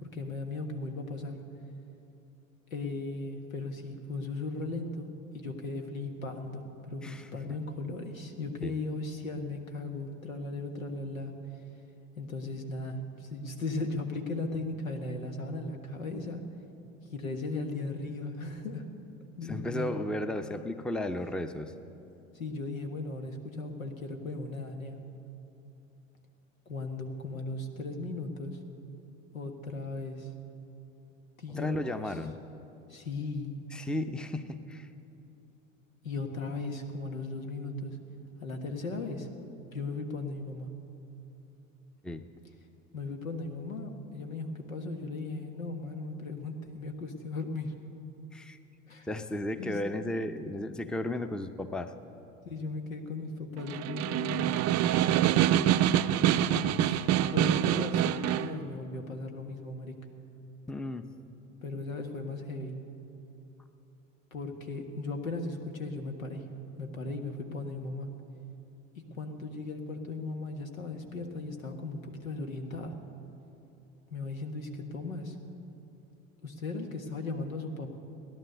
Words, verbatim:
porque me da miedo que vuelva a pasar. Eh, pero sí, fue un susurro lento y yo quedé flipando, pero flipando en colores. Yo quedé, hostia, me cago, tralalero, tralala. Entonces, nada, yo apliqué la técnica de la de la sábana en la cabeza y récele al de arriba. Se empezó, ¿verdad? Se aplicó la de los rezos. Sí, yo dije, bueno, ahora he escuchado cualquier huevonada, nea. Cuando, como a los tres minutos, otra vez. ¿Otra vez lo llamaron? Sí. Sí. Y otra vez, como a los dos minutos. A la tercera vez, yo me fui para donde mi mamá. Sí. Me fui para donde mi mamá. Ella me dijo, ¿qué pasó? Yo le dije, no, man, no me pregunte. Me acosté a dormir. O sea, usted se quedó en ese, en ese- se quedó durmiendo con sus papás. Sí, yo me quedé con mis papás. Me volvió a pasar lo mismo, marica. Mm, Pero esa vez fue más heavy. Porque yo apenas escuché, yo me paré. Me paré y me fui para donde mi mamá. Y cuando llegué al cuarto de mi mamá, ella estaba despierta y estaba como un poquito desorientada. Me va diciendo, es que Tomás, usted era el que estaba llamando a su papá.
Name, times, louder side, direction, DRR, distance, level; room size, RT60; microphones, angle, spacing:
voice 1, 0.0-1.4 2.7-11.3 12.1-16.4 17.1-18.8 19.4-19.9 22.3-25.0 26.7-28.6 29.3-30.3 31.4-32.0 32.9-33.6 36.0-38.0 38.4-39.3 39.7-40.7 42.9-47.7 48.9-49.1 49.6-49.8 50.2-50.4 52.4-54.6 55.5-55.9 56.5-60.0 61.6-62.7 64.3-66.5 66.8-68.1 69.1-72.9 74.1-75.4 76.4-77.9, left 3 dB, 90° left, 4 dB, 1.5 m, -37 dB
voice 2, 19.5-21.7 31.5-32.4 33.7-34.9 42.0-42.3 48.3-48.6 49.1-51.9 60.7-61.1, left 1 dB, ahead, 10 dB, 0.6 m, -34 dB
Snare drum, 53.6-58.6, right 11 dB, 40° right, 0.6 m, -26 dB
17.0 x 11.0 x 6.8 m, 2.9 s
hypercardioid pair, 70°, 39 cm